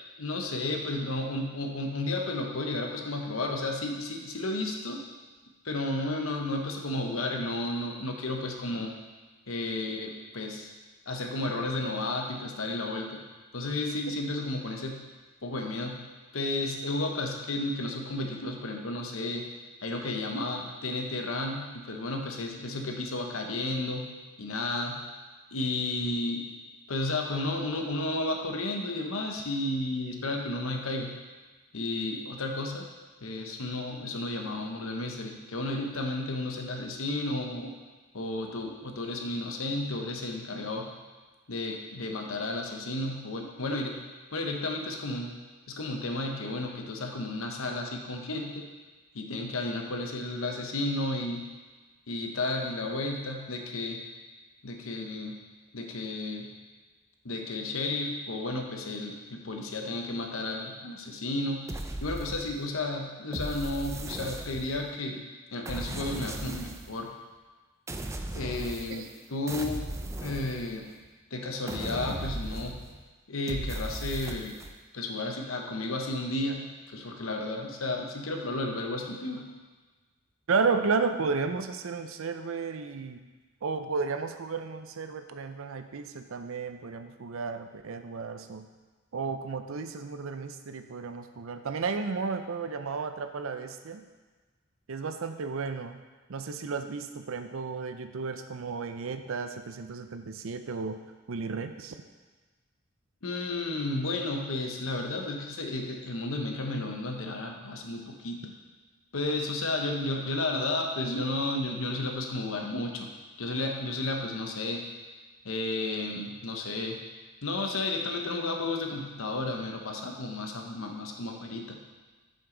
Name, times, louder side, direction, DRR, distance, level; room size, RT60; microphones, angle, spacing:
voice 1, 0.2-5.0 5.6-9.0 9.5-10.7 11.1-13.2 13.5-15.1 15.4-19.5 19.8-24.1 24.4-25.1 25.5-26.5 26.9-31.2 31.7-32.9 33.2-37.7 38.1-40.9 41.5-44.0 44.3-45.4 45.7-48.7 49.1-51.5 52.1-54.0 54.6-55.4 55.7-56.5 57.2-65.2 65.5-67.1 68.3-69.9 70.2-70.9 71.3-72.8 73.3-74.6 74.9-79.5 103.2-108.5 109.1-113.1 113.4-114.9 115.4-117.0 117.4-121.8, left 2 dB, 85° left, 2 dB, 1.0 m, -33 dB
sound 1, 61.7-62.8 63.3-64.9 65.6-67.0 67.9-69.2 69.5-71.1 71.7-73.0 73.5-74.7, right 1 dB, 15° right, 0.4 m, -37 dB
voice 2, 80.5-83.2 83.6-88.6 89.1-94.0 94.9-96.0 96.3-101.0 101.3-102.0, right 4 dB, 80° right, 9 dB, 0.6 m, -33 dB
7.9 x 6.4 x 3.9 m, 1.3 s
head